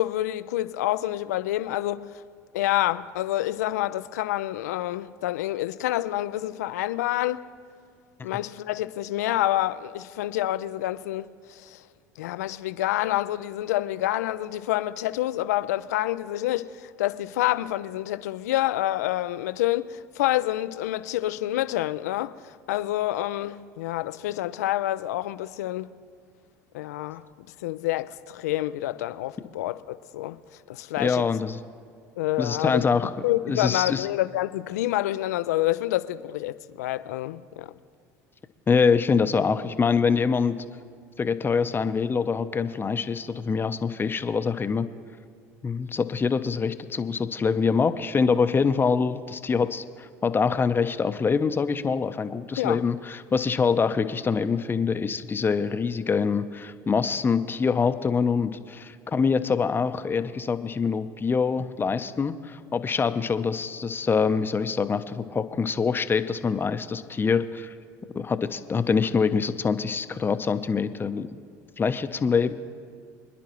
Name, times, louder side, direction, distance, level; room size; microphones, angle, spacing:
voice 1, 0.0-2.1 2.5-7.4 8.2-11.8 12.2-25.9 26.7-27.2 27.6-30.4 30.7-31.2 32.2-32.8 33.2-37.7 52.6-52.8, left 15 dB, 80° left, 0.4 m, -28 dB
voice 2, 31.0-31.6 32.4-33.1 33.5-34.1 38.7-40.6 41.2-44.9 45.6-67.7 68.1-71.3 71.8-72.5, left 5 dB, 25° left, 0.7 m, -25 dB
25.5 x 10.5 x 3.1 m
hypercardioid pair, 75°, 9 cm